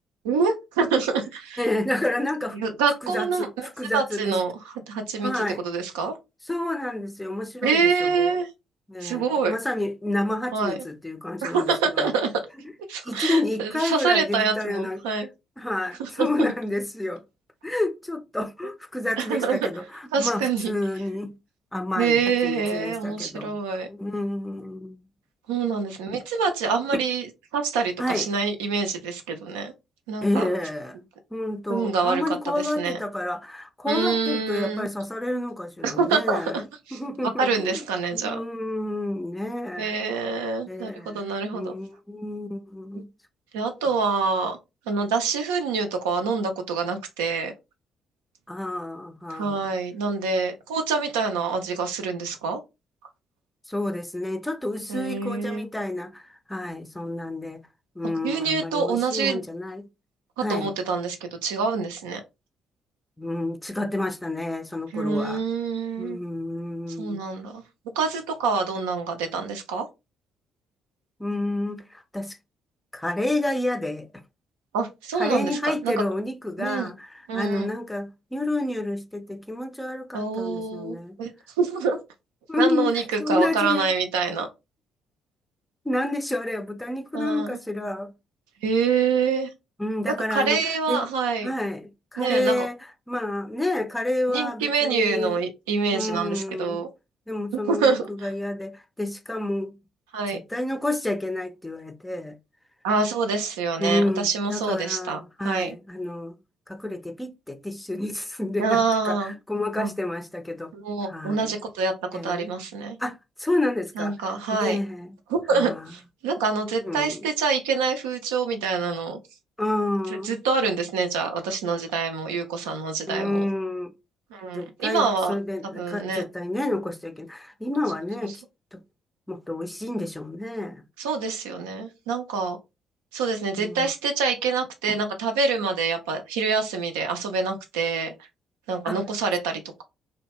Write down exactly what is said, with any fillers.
ええ、だからなんか、ふが学複雑校の複人た雑でした。ちのは蜂蜜っはい。てことですか？そうなんですよ、面白いでしょええ、う？すねえ、ごい。まさに生蜂はい。蜜っていう感じなんですけど、いちねんにいっかいぐらいで刺されたきたようなやつのはい。はい、そうなんですよ。ちょっと複雑でしたけど、まあ、普確かに。通に甘い蜂蜜でへえ、した面けど。白い。うーん。そうなんですね。ミツバチあんまり刺したりとかしはい。ないイメージですけどね。なえんか、え、ほん運と、あんまりが悪かったで怖がってたすね。から、う怖がってるとやっぱりーん。刺されるのかしらね。分かるんですかね、じうーゃあ。ん、へねえ。え、なるほどええ、なるほど。うーん。で、あとは、あの、脱脂粉乳とかは飲んだことがなくて。ああ、はい。はい、なんで、紅茶みたいな味がするんですか？そうですね、ちょっとへ薄い紅茶みえ。たいな、はい、そんなんで、うーあ、牛ん、あんまり乳と美味しいもん同じじゃないかとはい。思ってたんですけど、違うんですね。うん、違ってましたね、そのふ頃は。うーーん。そうん。なんだ。おかずとかはどんなんが出たんですか？うーん、私、カレーが嫌で。あ、そうカレーになんですか。なんか入ってるお肉が、うん、あの、うん。なんか、ニョロニョロしてて気持ち悪かったんですよおお、ね。え、何のお肉か分同じからないみたいな。なんでしょう、あれは豚肉なのかうん。しら。へえ。うん、だなんかカからあの、レーはではい。はい、カね、なんかレー、まあ、ね、カレーは別人気メニューのにイイメうージなんですけん、ど。でもそのお肉が嫌で、で、しかも絶はい。対残しちゃいけないって言われて。ああ、そうですよね。うん、私もそうだから、でした。ははい、い。あの、隠れてピッてティッシュに包んでなんとかあごまあ、あ、かしてましたけど、もう同はい。じことやったことありええ。ますね。あ、そうなんですか。なんか、はい。ねえ、はあ。なんかあの、絶対捨てうん。ちゃいけない風潮みたいなの、ああ。ずずっとあるんですね、じゃあ、私の時代も、ゆうこさんの時う代も。ーん。うん、今絶対、それは多で、か分ね。絶対ね、残しちゃいけない。今はね、きそうそうそう。っと、もっと美味しいんでしょうね。そうですよね。なんか、そうですね、絶対うん。捨てちゃいけなくて、なんか食べるまでやっぱ昼休みで遊べなくて、なんか残あ。されたりとか。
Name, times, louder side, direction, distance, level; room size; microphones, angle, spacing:
voice 1, 0.2-1.7 2.5-6.2 7.6-8.5 9.0-9.5 10.5-10.8 11.4-12.3 12.9-15.3 16.0-16.5 19.2-19.7 20.1-20.7 22.0-23.9 25.5-27.3 27.5-29.7 30.1-30.5 31.7-33.0 33.9-34.9 35.8-36.4 36.9-38.4 39.8-41.7 42.9-43.0 43.5-44.6 44.9-47.5 49.3-52.6 54.9-55.7 58.2-59.4 60.5-62.2 64.9-66.2 67.0-67.6 68.0-69.9 74.7-75.9 76.6-76.9 77.3-77.7 80.1-81.3 81.6-82.0 82.6-84.5 87.1-87.6 88.6-89.5 90.3-91.5 92.2-92.7 94.3-96.9 97.7-98.3 100.1-100.4 102.8-105.7 108.6-109.3 109.8-109.9 110.7-113.0 114.0-114.8 115.3-119.2 120.2-123.4 124.3-125.3 125.6-126.2 131.0-132.6 133.1-138.1 138.7-139.8, right 5 dB, 75° right, 0.4 m, -26 dB
voice 2, 1.6-2.6 3.0-4.4 5.2-5.6 6.5-8.3 8.9-12.1 13.0-15.3 15.6-17.2 17.6-21.3 21.7-23.6 23.9-25.0 26.9-27.0 28.0-28.3 30.2-31.0 31.3-36.6 36.9-37.8 38.1-39.9 40.7-43.1 48.5-49.7 53.7-57.6 58.0-59.9 60.4-60.7 63.2-65.4 66.0-67.2 71.2-72.4 72.9-74.1 75.2-81.2 82.5-83.9 85.8-88.1 89.8-90.6 90.9-91.1 91.4-92.8 93.1-95.4 95.9-96.8 97.3-99.8 100.3-102.4 103.8-106.4 106.7-110.7 111.0-111.5 112.1-112.5 113.0-114.2 114.6-115.2 115.5-115.9 116.8-117.2 119.6-120.3 123.1-123.9 124.5-128.4 128.7-128.8 129.3-130.8 133.6-133.9 134.9-135.0 138.9-139.0, left 1 dB, 10° left, 0.5 m, -29 dB
2.7 x 2.2 x 2.8 m
figure-of-eight pair, 45°, 0 cm